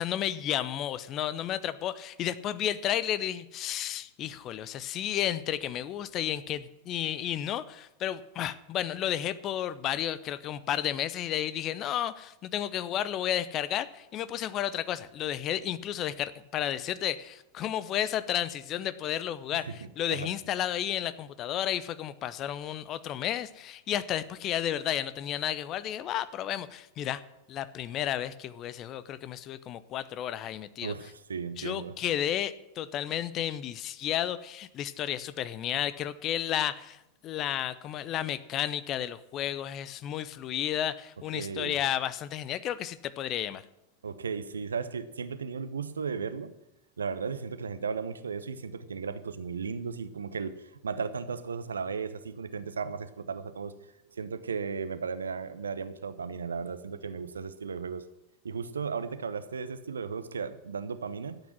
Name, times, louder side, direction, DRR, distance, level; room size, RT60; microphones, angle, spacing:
voice 1, 0.0-27.2 27.5-30.9 31.6-43.6, left 11 dB, 35° left, 15 dB, 0.7 m, -32 dB
voice 2, 30.8-32.0 41.3-41.8 44.0-46.5 47.0-50.6 50.8-53.7 54.1-58.1 58.4-61.4, right 5 dB, 70° right, 13 dB, 1.0 m, -35 dB
13.5 x 8.5 x 7.6 m, 0.88 s
figure-of-eight pair, 90°, 0 cm